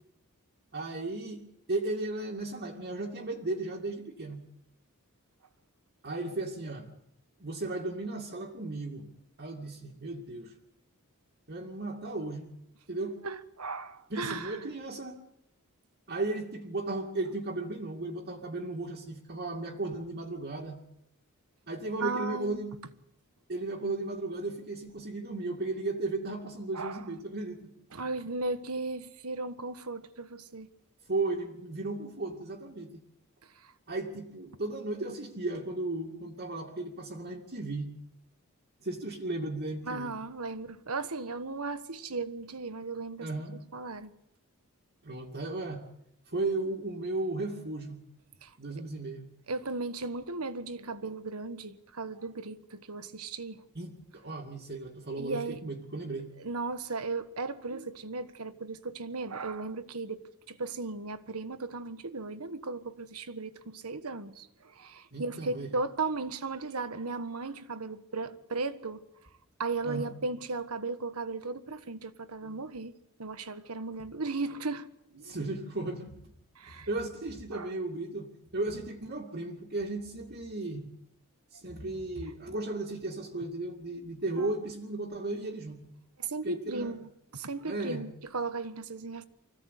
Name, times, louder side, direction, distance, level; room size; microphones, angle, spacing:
voice 1, 0.7-4.5 6.0-6.9 7.4-9.1 9.4-10.5 11.5-12.5 12.9-13.2 14.1-15.2 16.1-20.8 21.7-22.8 23.5-27.7 31.1-33.0 33.9-37.9 38.8-40.2 43.2-43.6 45.0-45.9 46.3-48.0 48.6-49.3 53.7-56.3 65.1-65.7 69.8-70.1 75.2-76.1 76.6-80.9 81.5-85.9 86.4-86.9 87.7-88.0, right 2 dB, 50° right, 2.4 m, -35 dB
voice 2, 13.2-14.6 22.0-22.6 26.7-27.1 27.9-30.7 33.6-33.7 39.8-43.3 43.7-44.1 48.4-48.5 49.5-53.6 55.2-55.6 56.4-69.0 69.6-75.4 76.5-76.9 77.5-77.8 84.4-84.5 86.2-89.2, right 3 dB, 90° right, 1.4 m, -36 dB
25.0 x 16.5 x 8.3 m
head